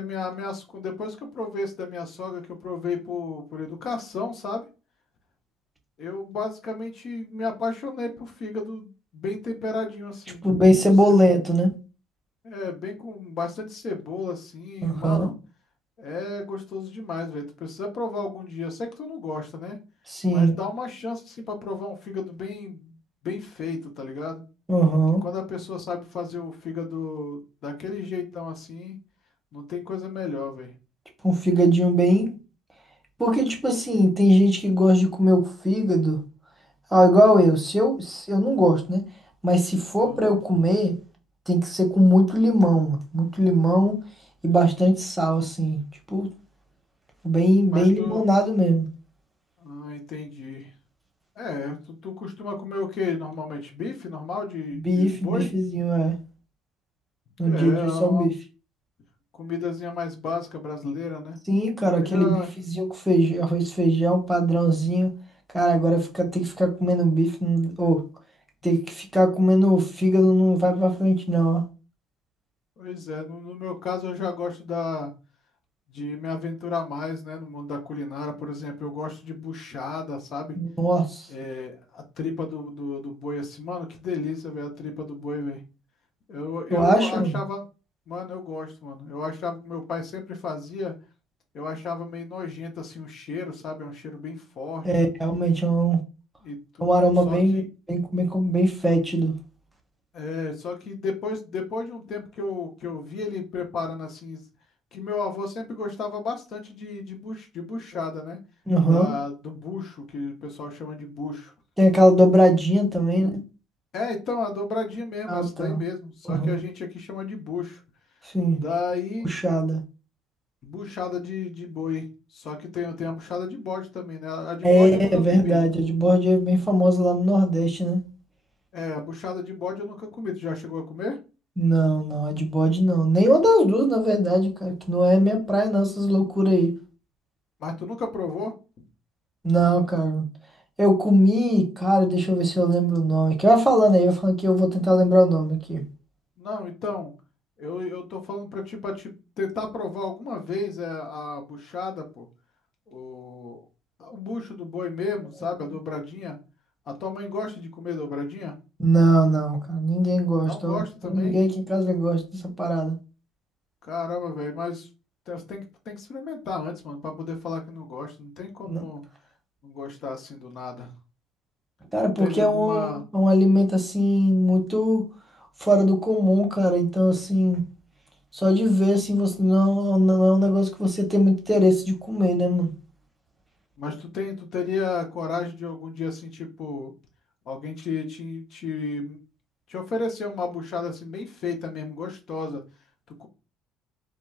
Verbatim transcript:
Minha, minha, depois que eu provei esse da minha sogra, que eu provei por, por educação, sabe? Eu basicamente me apaixonei por fígado bem temperadinho, assim. Tipo, bem cebolento, né? É, bem com bastante cebola, assim, uhum. Mano. É gostoso demais, velho. Tu precisa provar algum dia. Eu sei que tu não gosta, né? Sim. Mas dá uma chance, assim, pra provar um fígado bem, bem feito, tá ligado? Uhum. Quando a pessoa sabe fazer o fígado daquele jeitão, assim, não tem coisa melhor, velho. Tipo, um fígadinho bem... Porque, tipo assim, tem gente que gosta de comer o fígado... Ah, igual eu. Se eu, se eu não gosto, né? Mas se for pra eu comer, tem que ser com muito limão, mano. Muito limão e bastante sal, assim. Tipo, bem, Mas bem tu... limonado mesmo. Ah, entendi. É, tu, tu costuma comer o quê? Normalmente? Bife normal de, de Bife, boi? bifezinho, é. No dia a É, dia só uma bife. comidazinha mais básica brasileira, né? Sim, cara, Eu aquele já... bifezinho com feijão, arroz e feijão, padrãozinho. Cara, agora fica, tem que ficar comendo bife, não- ou tem que ficar comendo fígado, não vai pra frente, não, ó. Pois é, no, no meu caso eu já gosto da, de me aventurar mais, né, no mundo da culinária. Por exemplo, eu gosto de buchada, sabe? Nossa, É, a tripa do, do, do boi assim, mano, que delícia, velho, a tripa do boi, velho. Eu, tu eu acha? achava, mano, eu gosto, mano. Eu achava que meu pai sempre fazia, eu achava meio nojento assim o cheiro, sabe? É um cheiro bem É, forte realmente é um, e é um tudo. aroma Só bem, que, bem, bem, bem fétido. é, só que depois, depois de um tempo que eu, que eu vi ele preparando assim, que meu avô sempre gostava bastante de, de, buch, de buchada, né? Aham. Da, do bucho, que o pessoal chama de bucho. Tem aquela dobradinha também, né? É, então, a dobradinha mesmo, Ah, essa daí tá. mesmo. Só que a Aham. gente aqui chama de bucho. Sim, Daí, puxada. buchada de, de boi. Só que tem, tem a buchada de bode também, né? A de bode eu É, é nunca comi. verdade, a de bode é bem famosa lá no Nordeste, né? É, a buchada de bode eu nunca comi. Tu já chegou a comer? Não, não, a de bode não. Nenhuma das duas, na verdade, cara, que não é minha praia, não, essas loucuras aí. Mas tu nunca provou? Não, cara. Eu comi, cara, deixa eu ver se eu lembro o nome. Que vai falando aí, vai falando que eu vou tentar lembrar o nome aqui. Não, então, eu, eu tô falando pra ti, pra ti tentar provar alguma vez é, a buchada, pô. O, o bucho do boi mesmo, sabe? A dobradinha. A tua mãe gosta de comer dobradinha? Não, não, cara, ninguém Não gosta, ó. gosta também? Ninguém aqui em casa gosta dessa parada. Caramba, velho, mas tem, tem que, tem que experimentar antes, mano, pra poder falar que não gosta. Não tem como Não. não, não gostar assim do nada. Cara, Tu porque teve é um, alguma. é um alimento assim muito fora do comum, cara. Então, assim, só de ver, assim, você não, não é um negócio que você tem muito interesse de comer, né, mano? Mas tu tem, tu teria coragem de algum dia assim, tipo, alguém te, te, te, te oferecer uma buchada assim bem feita mesmo, gostosa. Tu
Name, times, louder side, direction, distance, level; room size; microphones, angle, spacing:
voice 1, 0.0-4.7 6.0-10.8 12.4-15.3 16.0-19.8 20.3-23.0 23.2-24.4 25.2-29.0 29.5-30.7 40.0-40.4 47.7-48.2 49.6-50.7 51.4-55.5 57.4-58.3 59.3-61.4 61.8-62.5 72.8-75.1 75.9-80.6 81.3-85.6 86.3-87.6 88.1-90.9 91.5-95.0 96.4-97.7 100.1-104.4 104.9-108.4 108.9-111.5 113.9-117.8 118.6-119.3 120.6-122.1 122.3-125.6 128.7-131.2 137.6-138.5 146.4-147.1 147.6-152.3 152.9-153.6 154.0-156.4 156.9-158.5 160.4-161.4 163.8-164.9 165.3-169.0 169.6-170.9 172.2-173.0 183.8-186.9 187.5-189.2 189.7-192.6 193.2-193.3, left 4 dB, 55° left, 0.6 m, -32 dB
voice 2, 10.4-11.8 14.8-15.3 20.1-20.5 24.7-25.2 31.2-32.3 33.2-36.2 36.9-39.0 39.4-40.9 41.5-44.0 44.4-45.8 46.1-46.3 47.2-48.9 54.8-56.1 57.4-58.3 61.5-62.4 62.7-65.1 65.5-68.0 68.6-71.6 80.6-81.2 86.7-87.4 94.8-96.0 96.8-97.6 97.9-99.3 108.7-109.1 111.8-113.3 115.3-115.8 116.3-116.6 118.3-118.6 119.2-119.8 124.6-128.1 131.6-136.7 139.4-140.2 140.8-145.8 158.8-160.8 161.1-163.0 168.7-168.8 171.9-175.1 175.6-177.6 178.3-182.7, equal, 10° right, 0.8 m, -20 dB
2.8 x 2.3 x 2.2 m
hypercardioid pair, 70°, 0 cm